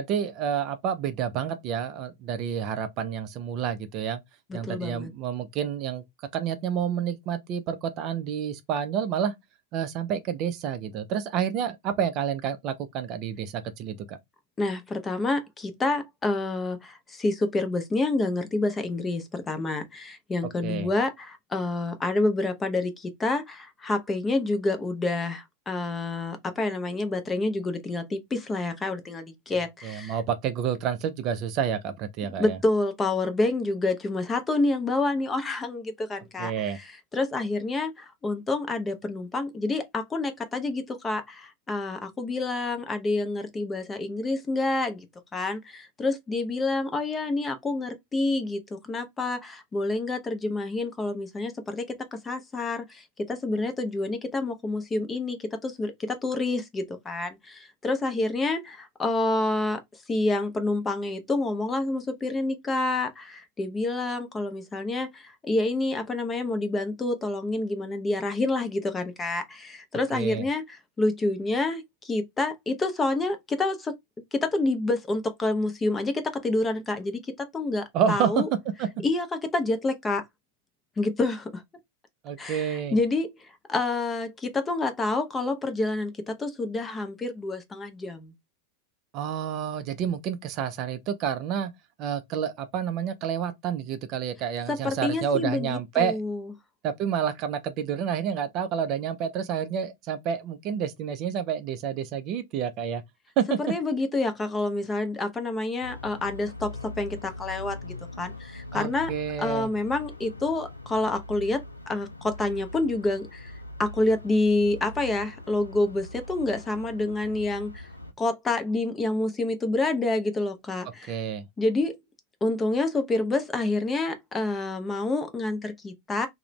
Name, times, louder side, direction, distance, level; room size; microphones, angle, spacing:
voice 1, 0.0-4.2 4.5-6.0 6.3-9.3 9.7-14.2 20.6-20.9 29.8-32.6 36.4-36.8 70.1-70.4 77.9-79.0 82.2-83.0 89.1-91.7 92.0-96.2 96.8-103.0 103.4-103.8 108.7-109.7 121.1-121.5, right 8 dB, 40° right, 0.3 m, -29 dB
voice 2, 4.5-5.1 14.6-30.2 32.4-45.1 45.3-51.8 52.1-59.8 60.1-73.9 74.3-78.5 79.0-80.2 81.0-81.6 82.4-88.3 94.7-96.5 103.6-109.1 109.4-111.6 111.9-113.5 113.8-117.9 118.2-121.1 121.6-122.0 122.4-126.3, left 2 dB, 15° left, 0.5 m, -28 dB
sound 1, 105.8-118.1, left 2 dB, 85° left, 0.3 m, -41 dB
2.3 x 2.0 x 3.0 m
figure-of-eight pair, 90°, 0 cm